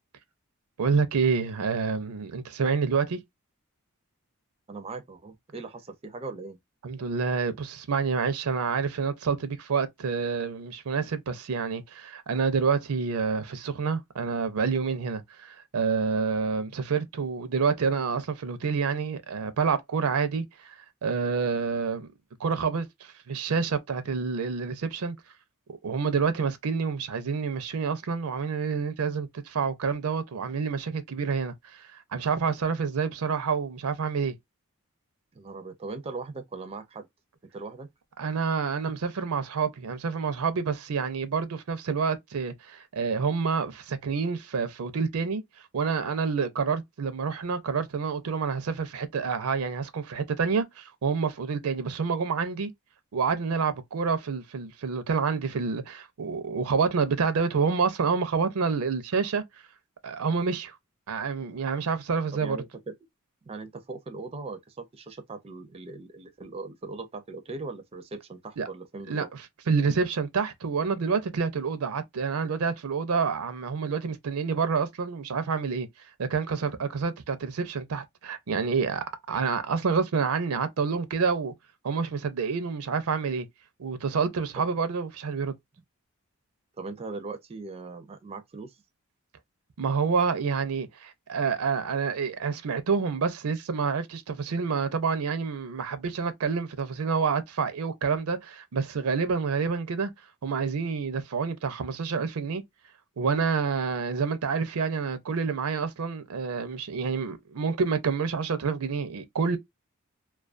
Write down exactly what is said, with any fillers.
بقول لك ايه، أم... انت سامعني دلوقتي؟ انا معاك اهو. ايه اللي حصل؟ فيه حاجه ولا ايه؟ الحمد لله. بص اسمعني، معلش انا عارف ان انا اتصلت بيك في وقت آه، مش مناسب، بس يعني انا دلوقتي آه، في السخنة. انا بقالي يومين هنا. آه، سافرت ودلوقتي انا اصلا في الاوتيل، يعني آه، بلعب كورة عادي. آه، الكورة خبطت في الشاشة بتاعت الريسبشن، وهم دلوقتي ماسكيني ومش عايزين يمشوني اصلا، وعاملين لي ان انت لازم تدفع والكلام دوت، وعاملين لي مشاكل كبيرة هنا. انا مش عارف اتصرف ازاي بصراحة، ومش عارف اعمل ايه. يا نهار ابيض! طب انت لوحدك ولا معاك حد؟ انت لوحدك؟ انا انا مسافر مع اصحابي، انا مسافر مع اصحابي، بس يعني برضو في نفس الوقت آه، آه، هم في ساكنين في في اوتيل تاني. وانا انا اللي قررت لما رحنا، قررت ان انا قلت لهم انا هسافر في حته، آه، ها- يعني هسكن في حته تانية، وهم في اوتيل تاني. بس هم جم عندي وقعدنا نلعب الكوره في ال في ال في الاوتيل عندي في ال وخبطنا البتاع دوت، وهم اصلا اول ما خبطنا ال- الشاشه آه، هم مشيوا. آه، يعني مش عارف اتصرف طب ازاي يعني برضو. انت في... يعني انت فوق في الاوضه، ولا كسرت الشاشه بتاعت ال- ال- ال- اللي في ال- في الاوضه بتاعت الاوتيل، ولا في الريسبشن تحت، لا، ولا فين لا، بالظبط؟ في الريسبشن تحت، وانا دلوقتي طلعت الاوضه قعدت، يعني انا دلوقتي قاعد في الاوضه، عم هم دلوقتي مستنيني بره اصلا، ومش عارف اعمل ايه. لكن كسرت كسرت بتاعت الريسبشن تحت. يعني ايه، انا اصلا غصب عني قعدت اقول لهم كده، وهم مش مصدقين، ومش عارف اعمل ايه. واتصلت طب باصحابي برضه ومفيش حد بيرد. طب انت دلوقتي آه، معاك فلوس؟ ما هو يعني آه، آه، انا أنا سمعتهم، بس لسه ما عرفتش تفاصيل، ما طبعا يعني ما حبيتش انا اتكلم في تفاصيل هو ادفع ايه والكلام ده. بس غالبا غالبا كده هم عايزين يدفعوني بتاع خمستاشر الف جنيه. وانا زي ما انت عارف، يعني انا كل اللي معايا اصلا آه، مش يعني ممكن ما يكملوش عشرة آلاف جنيه كل.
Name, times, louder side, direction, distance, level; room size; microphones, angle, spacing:
voice 1, 0.8-3.2 6.8-20.4 21.0-22.1 22.4-25.2 25.8-31.9 32.1-34.4 38.2-45.4 45.7-52.7 53.1-59.4 60.0-60.8 61.1-62.6 68.6-68.7 69.1-69.4 69.7-75.9 76.2-81.5 81.8-83.5 83.8-85.5 89.8-100.1 100.4-102.6 103.2-109.6, right 5 dB, 80° right, 0.5 m, -28 dB
voice 2, 4.7-6.6 35.3-37.1 37.5-37.9 62.3-63.0 63.4-69.3 84.6-84.7 86.8-88.7, right 3 dB, 25° right, 0.4 m, -39 dB
2.3 x 2.2 x 2.3 m
head